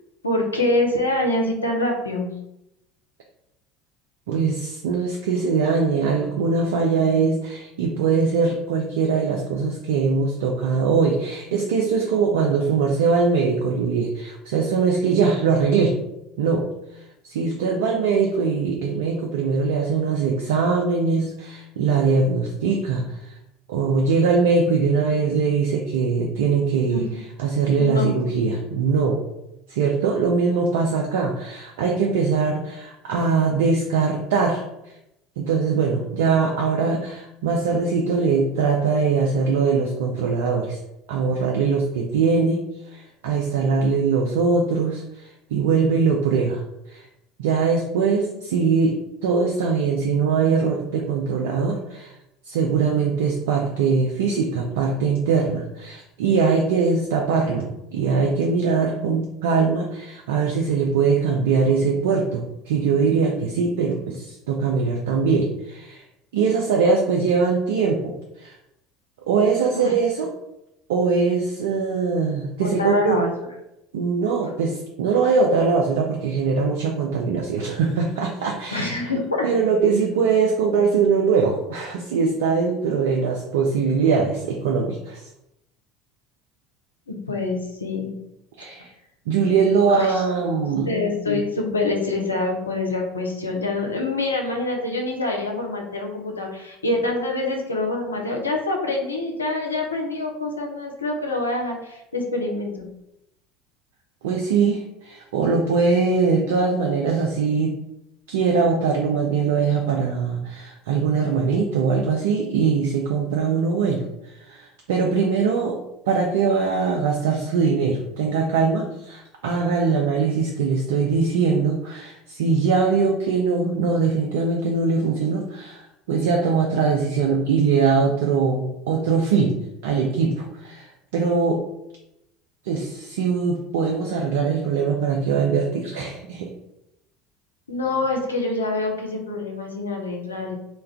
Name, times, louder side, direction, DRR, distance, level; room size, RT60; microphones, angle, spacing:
voice 1, 0.2-2.4 26.9-27.0 27.8-28.1 69.7-69.9 72.6-73.3 78.7-79.5 87.1-88.2 89.9-90.1 90.9-102.9 137.7-140.6, left 2 dB, 85° left, 1 dB, 0.5 m, -25 dB
voice 2, 4.3-16.0 16.4-16.7 17.2-23.3 23.7-29.2 29.7-34.6 35.4-40.8 41.1-42.6 42.9-46.6 46.9-47.1 47.4-52.1 52.5-66.0 66.3-68.5 69.3-70.3 70.9-73.2 73.9-79.0 79.4-85.2 88.6-88.9 89.3-90.9 104.2-107.7 108.3-115.8 116.1-129.6 129.8-131.6 132.6-136.5, right 5 dB, 65° right, 0 dB, 0.3 m, -22 dB
2.2 x 2.1 x 3.4 m, 0.86 s
figure-of-eight pair, 70°, 0 cm